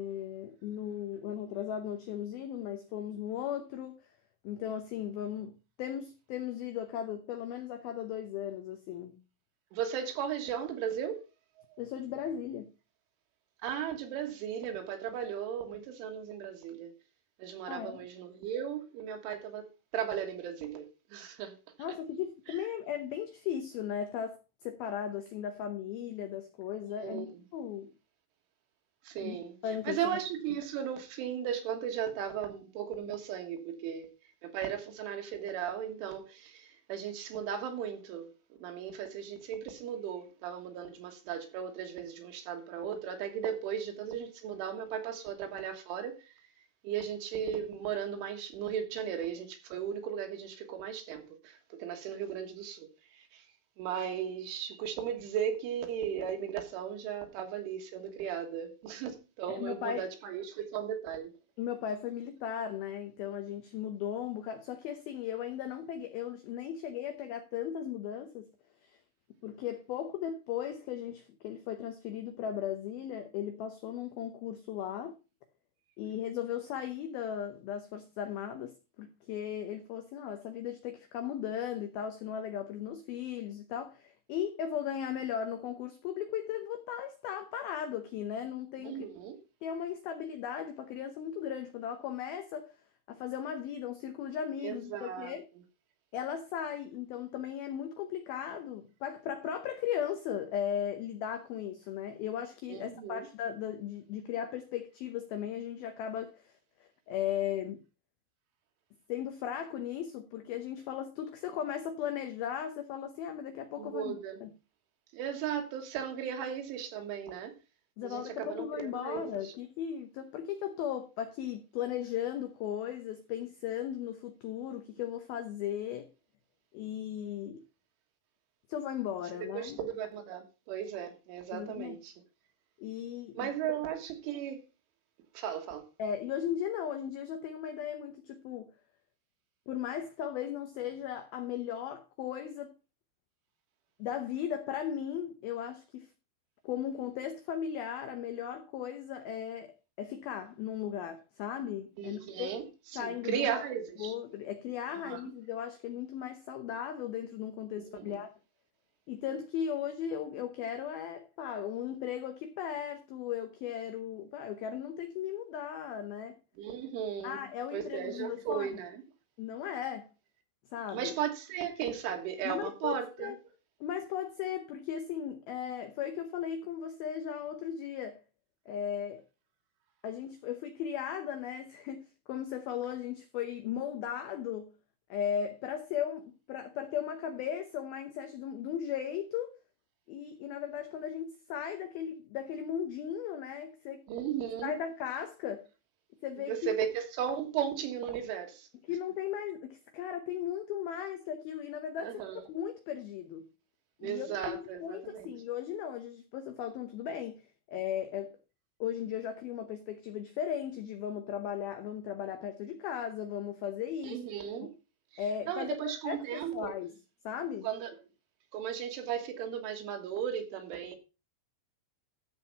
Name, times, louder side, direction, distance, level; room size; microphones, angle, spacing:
voice 1, 0.0-3.9 4.4-9.2 11.8-12.7 17.7-18.1 21.8-27.3 27.5-27.9 29.2-29.4 29.6-30.2 59.5-60.0 61.6-68.5 68.8-68.9 69.4-75.2 76.0-89.1 89.6-92.7 93.1-95.4 96.1-106.4 106.8-107.8 109.1-114.5 118.0-126.1 126.7-127.6 128.7-129.8 131.5-132.0 132.8-133.8 136.0-138.7 139.7-142.7 144.0-146.1 146.6-152.5 153.0-153.6 154.0-158.3 159.1-166.4 167.2-168.7 169.4-170.1 170.7-171.1 172.4-173.4 173.8-178.2 178.7-179.2 180.0-184.7 185.1-189.6 190.1-194.0 194.6-195.7 196.2-196.7 198.9-202.2 202.5-203.4 204.0-207.4 207.7-208.4 208.8-214.2 214.6-214.7 215.2-216.9 217.2-217.7, left 9 dB, 85° left, 2.1 m, -37 dB
voice 2, 9.7-11.2 13.6-16.9 17.4-19.7 19.9-21.6 22.5-22.6 27.0-27.3 29.1-29.6 29.9-34.1 34.4-38.3 38.6-46.3 46.8-53.5 53.8-61.3 88.9-89.4 94.6-95.3 102.7-103.3 113.8-114.4 115.1-117.6 118.0-119.5 129.5-132.1 133.4-134.6 135.4-135.9 152.0-152.6 152.9-154.1 155.0-155.3 157.8-158.2 166.6-167.4 167.7-169.0 170.9-173.4 194.1-194.7 196.5-198.7 202.0-202.4 204.0-205.3 214.0-214.7 215.1-216.7 217.6-218.0 218.5-221.0, right 9 dB, 85° right, 4.0 m, -36 dB
13.5 x 4.6 x 5.4 m
omnidirectional pair, 5.5 m